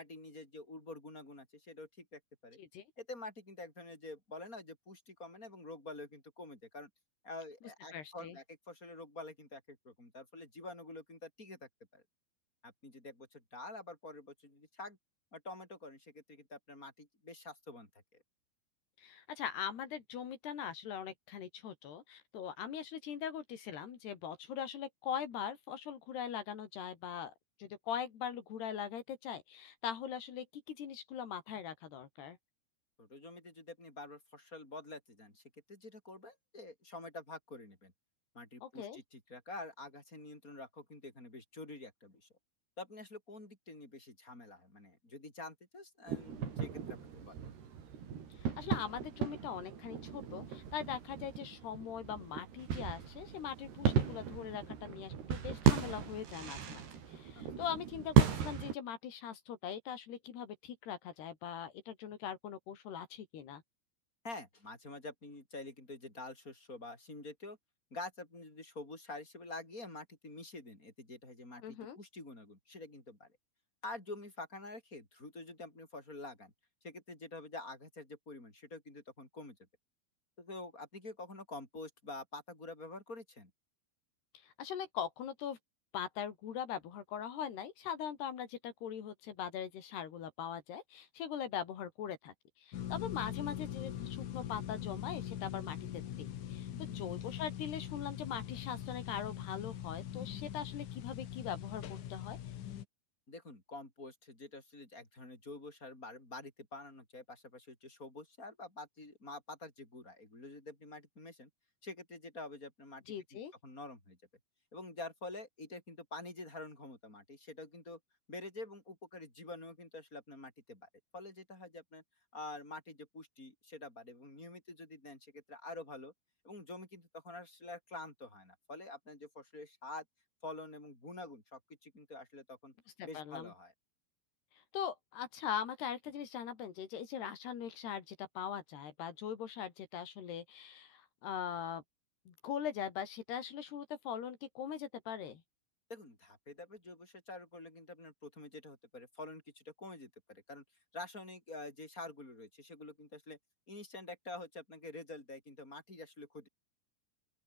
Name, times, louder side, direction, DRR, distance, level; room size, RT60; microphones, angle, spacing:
voice 1, 0.0-2.6 3.0-6.9 7.2-11.6 11.9-12.0 12.6-15.0 15.3-18.2 33.0-35.4 35.7-37.9 38.3-42.3 42.8-47.4 57.3-57.7 64.2-67.6 67.9-73.3 73.8-76.5 76.8-79.6 80.4-83.5 96.7-97.2 103.3-111.5 111.8-114.2 114.7-118.0 118.3-122.0 122.3-126.1 126.4-130.0 130.4-132.7 133.0-133.7 145.9-150.6 150.9-153.4 153.7-156.5, left 2 dB, 20° left, 8.4 m, -48 dB
voice 2, 7.9-8.4 19.0-27.3 27.6-32.4 38.6-39.0 48.4-63.6 71.6-72.0 84.4-85.6 85.9-102.4 113.1-113.5 133.0-133.5 134.7-141.8 142.3-145.4, left 8 dB, 85° left, 4.9 m, -41 dB
sound 1, 46.1-58.8, right 7 dB, 90° right, 5.8 m, -35 dB
sound 2, 92.7-102.8, left 11 dB, 60° left, 2.7 m, -42 dB
open air
omnidirectional pair, 4.6 m